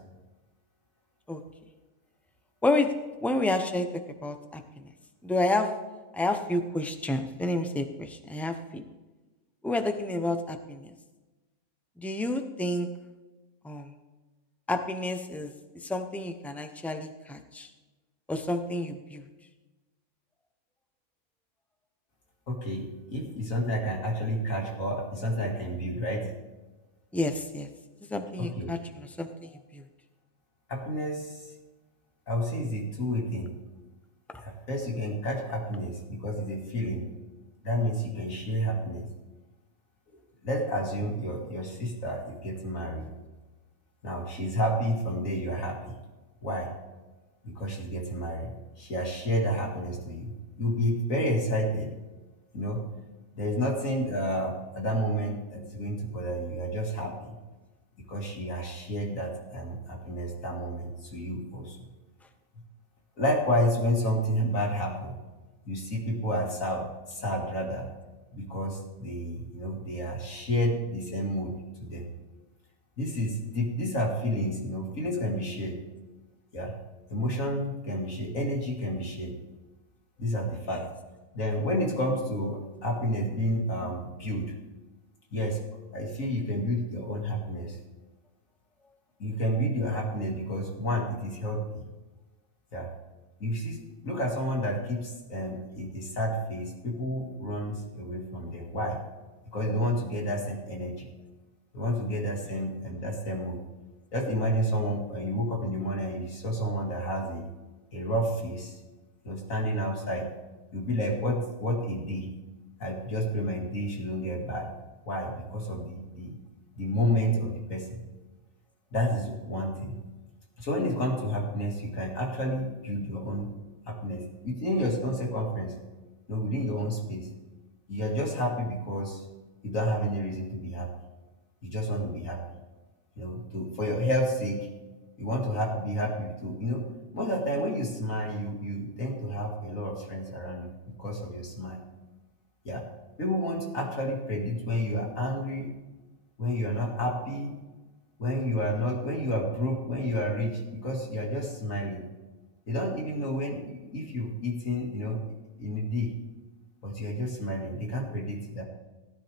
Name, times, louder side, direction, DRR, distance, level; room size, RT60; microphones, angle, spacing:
voice 1, 2.6-2.9 3.2-3.9 4.2-4.6 5.2-5.7 6.1-8.8 9.6-10.8 12.0-12.9 13.6-13.9 14.7-15.5 15.9-17.7 18.3-19.2 27.1-27.7 28.1-29.3 29.7-29.8, left 2 dB, ahead, 6 dB, 0.4 m, -29 dB
voice 2, 22.5-26.2 28.4-28.7 30.7-31.4 32.3-33.5 34.4-37.1 37.6-39.0 40.4-43.1 44.0-45.8 46.4-46.7 47.4-48.5 48.8-51.9 52.5-52.8 53.4-57.4 58.1-61.8 63.2-65.1 65.6-67.9 68.3-71.5 71.8-72.1 73.0-75.8 76.5-76.7 77.1-79.3 80.2-80.8 81.3-84.5 85.3-85.6 85.9-87.8 89.2-91.8 92.7-92.9 93.4-99.0 99.5-101.1 101.7-103.6 104.1-107.5 107.9-108.8 109.2-110.3 110.7-112.3 112.8-114.7 115.1-116.4 116.8-118.0 118.9-120.0 120.6-123.5 123.9-125.7 126.3-127.3 127.9-129.2 129.6-130.9 131.6-132.4 133.2-134.7 135.2-136.8 137.1-141.8 142.6-142.8 143.2-145.7 146.4-147.5 148.2-152.1 152.7-155.2 155.6-156.1 156.8-158.6, equal, 65° left, 0 dB, 2.6 m, -30 dB
15.5 x 10.0 x 3.4 m, 1.2 s
omnidirectional pair, 1.5 m